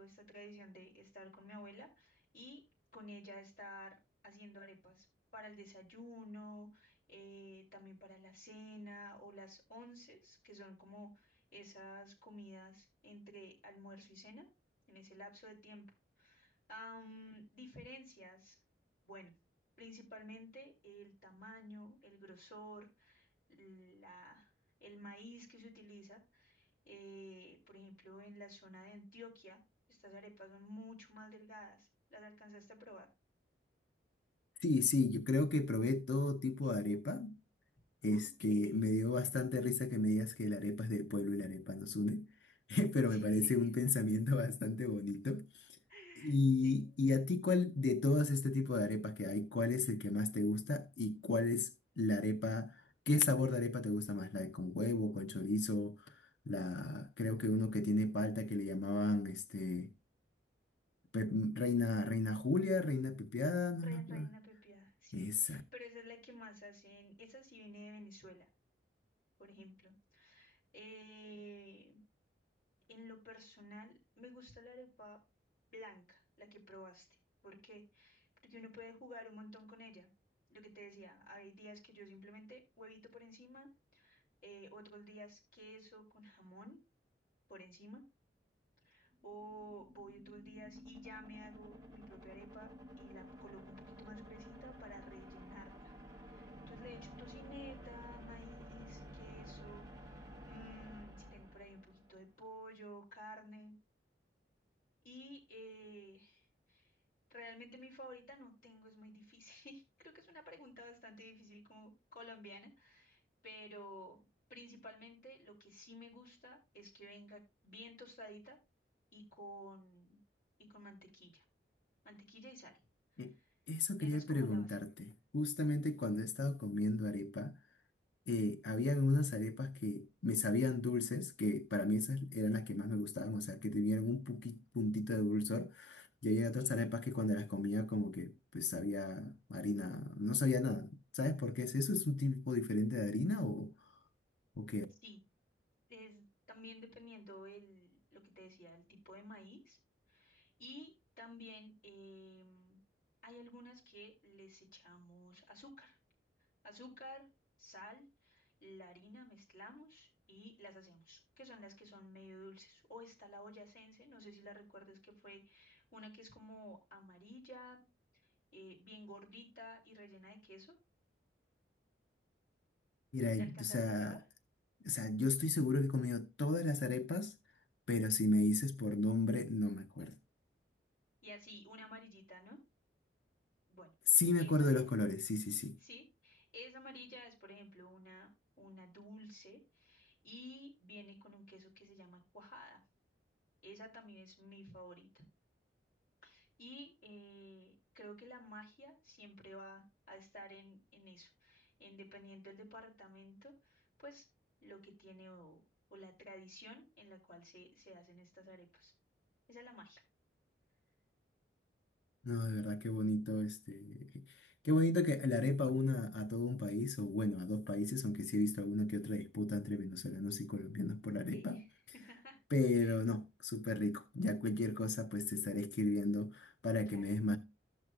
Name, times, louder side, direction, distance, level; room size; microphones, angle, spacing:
voice 1, 0.0-2.6 2.9-3.9 4.2-5.0 5.3-14.5 14.9-15.8 16.2-18.6 19.0-19.3 19.8-23.3 23.6-24.5 24.8-29.6 29.9-33.1 38.1-38.2 38.6-38.7 43.1-43.7 45.9-46.4 46.6-46.8 63.8-68.5 69.4-72.0 72.9-75.2 75.7-77.1 77.4-80.1 80.5-86.8 87.5-88.0 88.8-95.9 96.2-103.7 105.0-106.4 106.7-106.9 107.3-109.8 110.1-114.2 114.5-118.6 119.1-120.2 120.7-121.4 122.0-122.8 123.4-123.5 124.0-124.8 136.4-137.1 145.0-145.2 145.9-149.8 150.1-152.8 153.2-156.0 156.6-157.3 157.6-167.8 168.5-170.8 173.4-174.2 181.2-182.6 183.7-183.9 184.4-184.9 185.8-188.3 188.6-192.8 193.6-195.2 196.2-204.2 204.6-205.6 205.9-208.9 209.5-210.0 221.3-221.6 221.9-222.4 222.8-223.0 226.9-227.1, equal, 50° left, 3.2 m, -54 dB
voice 2, 34.6-37.4 38.0-42.3 42.7-45.5 46.2-51.7 52.0-52.8 53.1-56.0 56.5-59.9 61.1-64.3 65.1-65.6 123.2-123.3 123.7-127.5 128.3-143.7 144.6-144.8 173.1-174.2 174.8-177.3 177.9-180.2 184.1-185.8 212.2-214.2 214.6-221.6 222.5-227.4, left 2 dB, 85° left, 0.7 m, -34 dB
sound 1, 89.1-102.3, equal, 20° right, 0.9 m, -53 dB
15.0 x 6.3 x 2.4 m
head